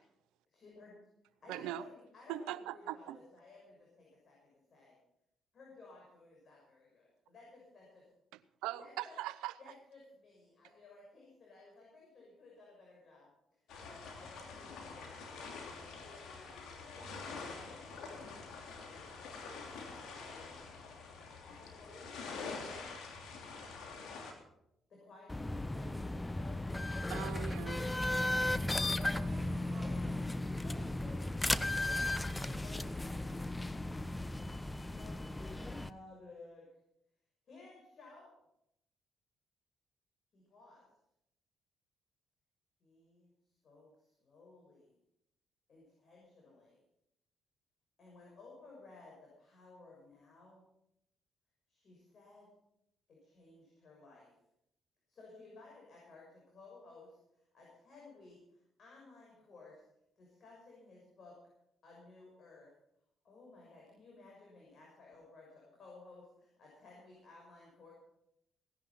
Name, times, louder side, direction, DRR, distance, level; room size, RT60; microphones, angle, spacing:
voice 1, 0.5-1.0 1.4-5.0 5.5-8.1 8.8-9.1 9.6-19.2 19.7-20.6 21.5-22.8 24.9-26.9 29.8-32.1 32.4-33.7 34.8-36.7 37.5-38.3 40.3-40.9 42.8-43.3 43.6-44.9 45.7-46.8 48.0-50.6 51.7-52.6 53.1-54.3 55.1-59.8 60.2-61.4 61.8-62.7 63.2-67.9, left 3 dB, 55° left, -3 dB, 6.3 m, -57 dB
voice 2, 1.5-1.9 2.3-3.2 8.6-9.5 27.1-27.8, right 13 dB, 85° right, 15 dB, 0.7 m, -40 dB
sound 1, 13.7-24.3, left 4 dB, 75° left, 3.0 m, -46 dB
Ticket machine kiosk train subway underground metro station, 25.3-35.9, left 2 dB, 15° left, 0.7 m, -35 dB
voice 3, 27.7-30.2, right 4 dB, 50° right, -6 dB, 4.6 m, -52 dB
17.5 x 10.5 x 5.8 m, 0.82 s
supercardioid pair, 60°, 0 cm